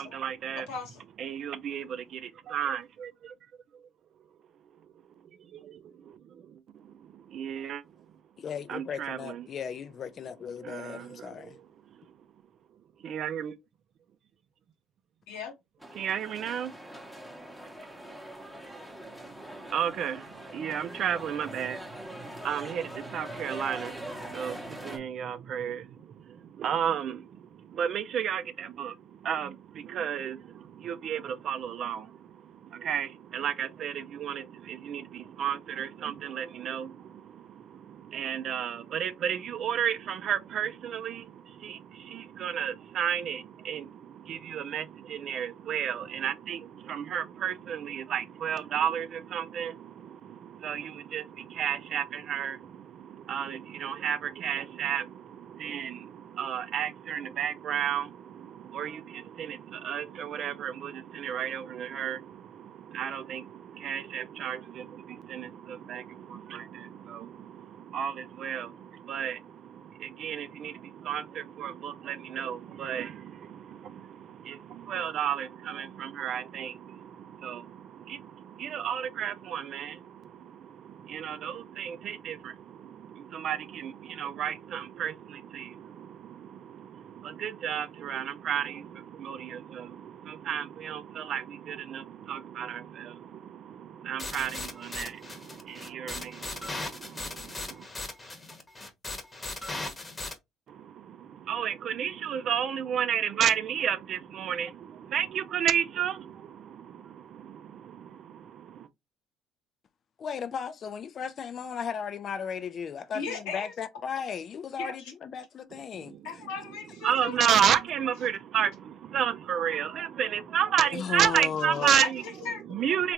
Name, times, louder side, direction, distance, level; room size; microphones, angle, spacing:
voice 1, 0.0-0.7 1.2-3.3 5.5-7.8 8.7-9.5 10.6-11.6 13.0-13.5 15.9-16.7 19.5-97.9 100.7-108.9 115.9-116.3 117.0-122.2 122.7-123.1, right 9 dB, 55° right, 0.4 m, -33 dB
voice 2, 0.6-1.0 15.3-15.5 113.1-113.7 114.8-115.1 116.2-117.7 122.0-122.6, left 5 dB, 85° left, 1.1 m, -37 dB
voice 3, 8.4-11.6 110.2-116.4 120.9-122.0, left 7 dB, 50° left, 0.4 m, -36 dB
sound 1, 15.8-25.0, right 1 dB, ahead, 0.8 m, -43 dB
sound 2, 94.2-100.3, left 2 dB, 20° left, 1.0 m, -38 dB
3.3 x 2.4 x 2.9 m
supercardioid pair, 75°, 0 cm